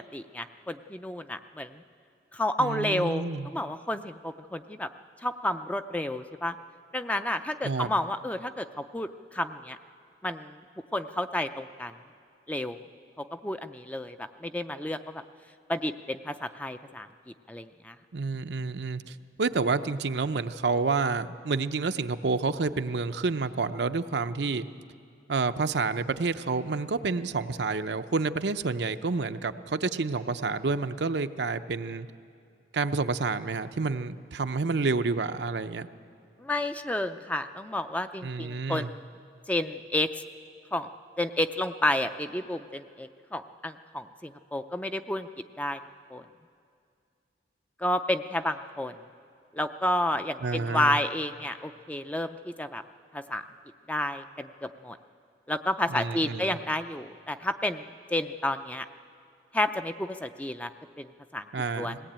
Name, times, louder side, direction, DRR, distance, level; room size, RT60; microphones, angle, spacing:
voice 1, 0.1-1.8 2.3-4.9 5.2-6.6 6.9-8.7 8.9-9.8 10.2-10.6 10.9-11.9 12.5-12.8 13.4-15.2 15.7-17.1 17.5-17.9 36.4-39.0 39.5-40.1 40.7-40.9 41.2-45.3 45.6-45.8 46.1-46.2 47.8-49.0 49.5-52.8 53.1-53.4 53.9-55.0 55.5-57.8 58.1-58.9 59.5-60.7 61.0-61.4 61.8-62.0, left 1 dB, 10° left, 9 dB, 0.4 m, -30 dB
voice 2, 2.6-3.5 7.6-7.9 18.1-24.7 25.3-32.1 32.7-35.9 38.2-38.9 50.4-51.0 55.9-56.6 61.5-62.0, right 4 dB, 70° right, 9 dB, 0.6 m, -29 dB
21.0 x 17.5 x 8.8 m, 2.3 s
head